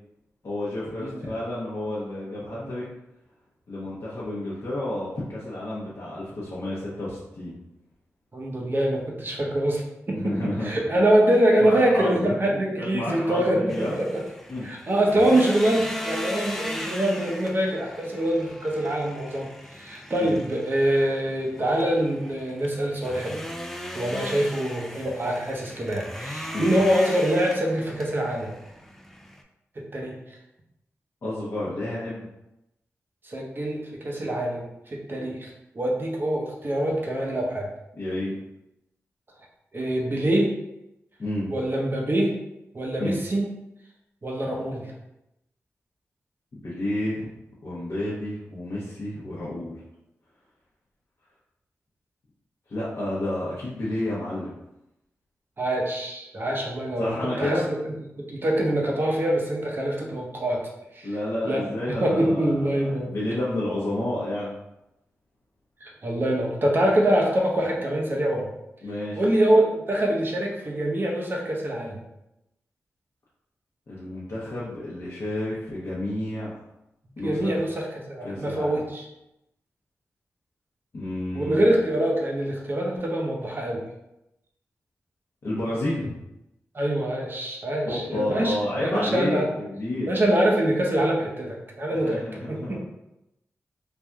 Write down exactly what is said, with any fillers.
هو جيفرز فعلا هو اللي جاب هاتريك لمنتخب انجلترا في كاس العالم بتاع ألف وتسعمية وستة وستين. الحمد لله ما كنتش فاكر اصلا. انا وديتك انا فاكر الاتحاد الانجليزي طبعا. اه اصل هو مش رونالدو يعني انا فاكر احداث رونالدو في كاس العالم معظمها. طيب آه تعالى نسال سؤال حلو وانا شايفه حاسس كده يعني مين هو اصغر لاعب سجل في كاس العالم في التاريخ؟ اصغر لاعب سجل في كاس العالم في التاريخ واديك اه اختيارات كمان لو حاجه. يا ريت. إيه بيليه امم ولا مبابي ولا أمم. ميسي ولا راؤول؟ بيليه ومبابي وميسي وراؤول. لا ده اكيد بيليه يا معلم. عاش عاش الله ينور. صح انا كنت كده؟ كنت متاكد انك هتقع فيها بس انت خالفت توقعاتي. لا لا لا ازاي لا الله ينور بيليه ده من العظماء يعني. الله ينور. طب تعالى كده هختارك واحد كمان سريع ورا. ماشي. قول لي هو المنتخب اللي شارك في جميع نسخ كاس العالم. المنتخب اللي شارك في جميع جميع نسخ نسخ كاس العالم كاس ما العالم. فوتش ومن غير امم اختيارات لان الاختيارات هتبقى موضحه قوي. البرازيل. ايوه عاش عاش يا اوبا باشا يا عيب باشا عليك انا كبير. باشا انا عارف ان كاس العالم حتتك انا متاكد.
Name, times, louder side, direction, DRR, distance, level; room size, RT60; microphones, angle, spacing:
voice 1, 0.4-2.9 3.7-7.5 10.1-10.8 11.6-12.3 12.5-14.0 14.5-14.7 20.2-20.4 26.5-26.7 31.2-32.3 38.0-38.4 41.2-41.5 43.0-43.2 46.5-47.3 47.6-49.7 52.7-54.6 57.0-57.7 61.0-64.5 68.8-69.2 73.9-76.6 77.2-77.6 78.2-78.8 80.9-81.8 85.4-86.1 87.9-90.1 91.9-92.8, left 1 dB, 55° left, -8 dB, 0.7 m, -30 dB
voice 2, 1.0-1.3 2.5-2.8 8.3-9.8 10.1-10.2 10.6-14.2 14.6-19.5 19.7-23.4 23.9-28.6 29.8-30.1 33.2-35.5 35.8-37.7 39.7-40.5 41.5-42.3 42.7-43.5 44.2-44.8 55.6-60.6 60.9-61.1 61.4-63.1 65.8-68.5 69.2-72.0 77.2-79.0 81.3-83.8 86.7-89.5 90.1-92.8, right 1 dB, 40° right, -1 dB, 0.7 m, -24 dB
sound 1, 13.7-29.4, equal, 5° left, 0.4 m, -37 dB
3.3 x 2.6 x 2.2 m, 0.88 s
cardioid pair, 60°, 5 cm